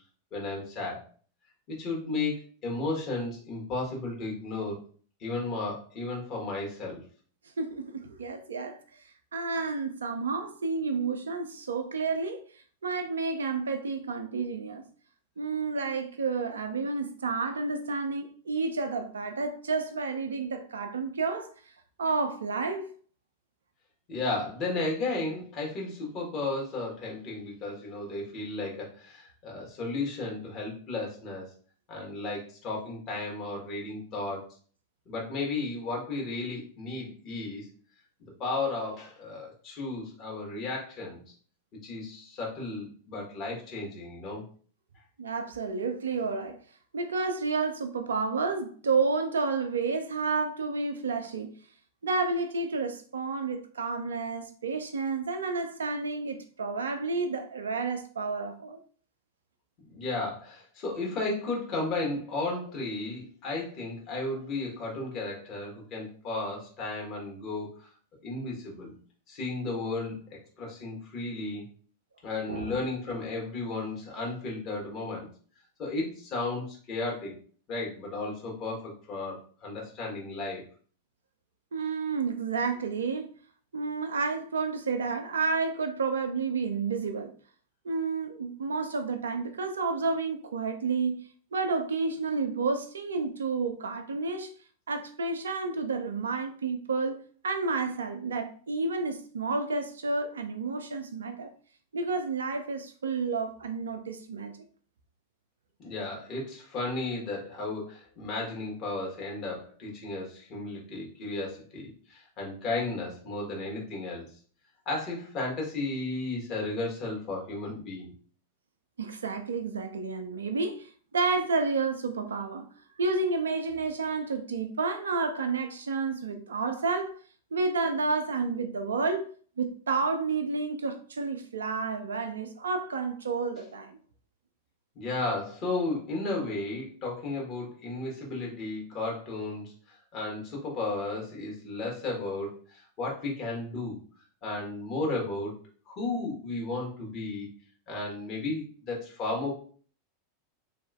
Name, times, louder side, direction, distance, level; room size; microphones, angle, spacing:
voice 1, 0.3-1.0 1.7-4.8 5.2-7.0 24.1-31.5 31.9-34.5 35.1-37.7 38.2-41.2 41.8-44.4 59.9-67.9 68.2-68.9 69.3-71.7 72.2-75.3 75.8-77.4 77.7-80.6 105.8-114.2 114.8-118.1 134.9-144.0 144.4-145.5 145.9-147.5 147.9-149.5, left 2 dB, 35° left, 1.3 m, -34 dB
voice 2, 7.6-8.8 9.3-12.4 12.8-14.8 15.4-21.5 22.0-22.9 45.2-46.6 46.9-51.5 52.0-58.8 72.5-72.8 81.7-83.3 83.7-87.3 87.8-94.5 94.9-97.2 97.4-101.5 101.9-104.6 119.0-122.7 123.0-127.1 127.5-134.0, right 4 dB, 70° right, 0.3 m, -30 dB
3.1 x 2.8 x 2.4 m
figure-of-eight pair, 90°, 0 cm